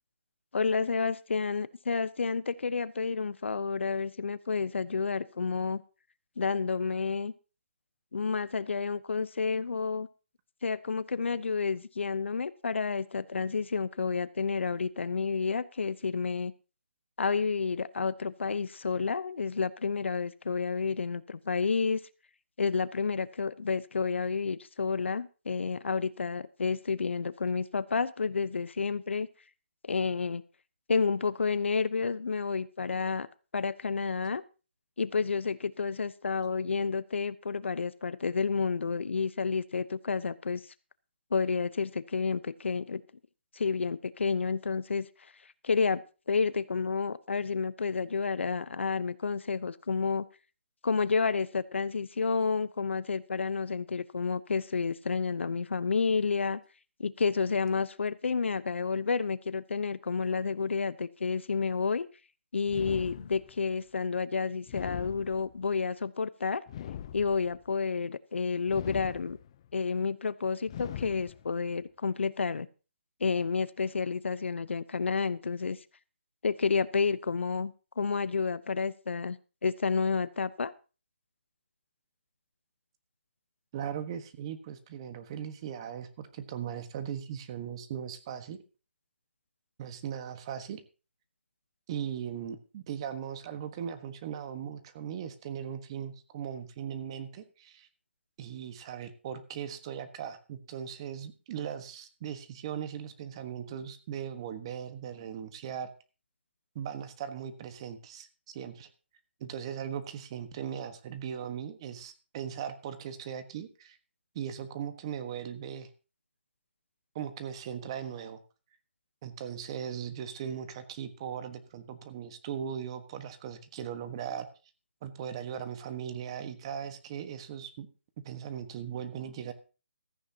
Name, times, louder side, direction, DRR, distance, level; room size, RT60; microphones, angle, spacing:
voice 1, 0.5-5.8 6.4-7.3 8.1-10.1 10.6-16.5 17.2-22.0 22.6-29.3 29.8-30.4 30.9-33.3 33.5-34.4 35.0-40.6 41.3-43.0 43.5-45.1 45.6-46.0 46.3-50.3 50.8-56.6 57.0-62.1 62.5-66.6 67.1-69.4 69.7-72.7 73.2-75.8 76.4-80.7, left 5 dB, 70° left, 17 dB, 0.8 m, -30 dB
sound 1, 62.7-63.7 64.7-65.7 66.7-67.7 68.7-69.7 70.7-71.7, left 10 dB, 25° left, 0.6 m, -41 dB
voice 2, 83.7-88.6 89.8-90.8 91.9-97.9 98.4-105.9 106.7-108.9 109.4-114.0 114.3-115.9 117.1-118.4 119.2-124.5 125.0-127.9 128.2-129.5, right 8 dB, 25° right, 10 dB, 1.3 m, -38 dB
16.0 x 14.0 x 2.9 m, 0.33 s
hypercardioid pair, 165°, 7 cm